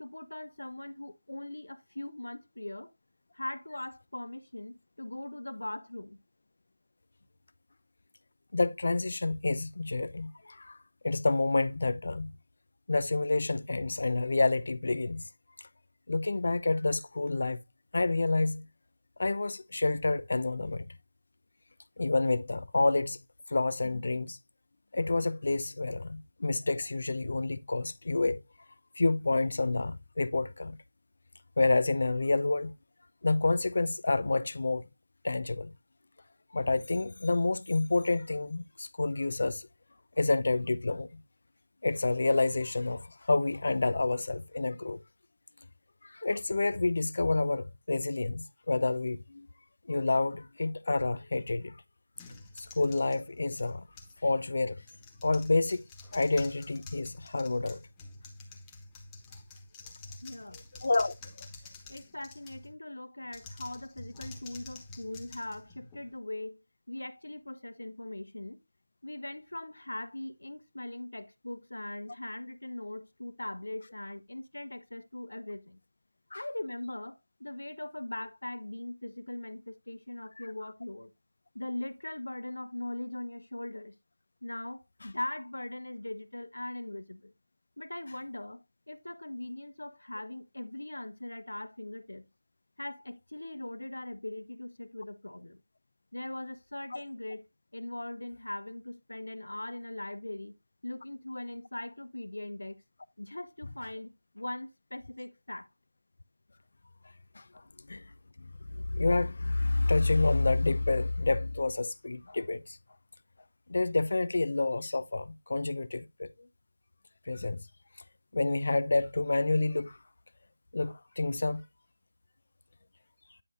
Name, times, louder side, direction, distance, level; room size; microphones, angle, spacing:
voice 1, 0.0-2.9 3.3-6.2 60.2-60.6 61.9-66.6 66.9-68.6 69.0-75.8 76.3-81.1 81.5-83.9 84.4-87.3 87.8-92.2 92.8-95.6 96.1-97.4 97.7-100.5 100.8-102.8 103.2-105.7, left 1 dB, 85° left, 1.2 m, -40 dB
voice 2, 8.5-10.8 11.0-12.3 12.9-15.3 15.6-15.7 16.1-17.6 17.9-18.6 19.2-20.9 22.0-23.2 23.5-24.4 24.9-28.4 29.0-30.8 31.6-32.7 33.2-34.9 35.2-35.7 36.5-39.7 40.2-41.1 41.8-45.0 46.0-49.5 49.9-51.7 52.6-53.8 54.2-54.8 55.2-55.8 56.1-57.8 60.8-61.1 76.3-76.4 107.4-107.5 107.9-108.0 108.7-112.8 113.7-116.3 117.3-117.6 118.3-120.0 120.7-121.6, left 3 dB, 65° left, 0.6 m, -28 dB
sound 1, 52.2-54.2 54.8-62.7 63.2-66.2, left 3 dB, 15° left, 1.3 m, -49 dB
9.9 x 6.5 x 2.5 m
figure-of-eight pair, 160°, 0 cm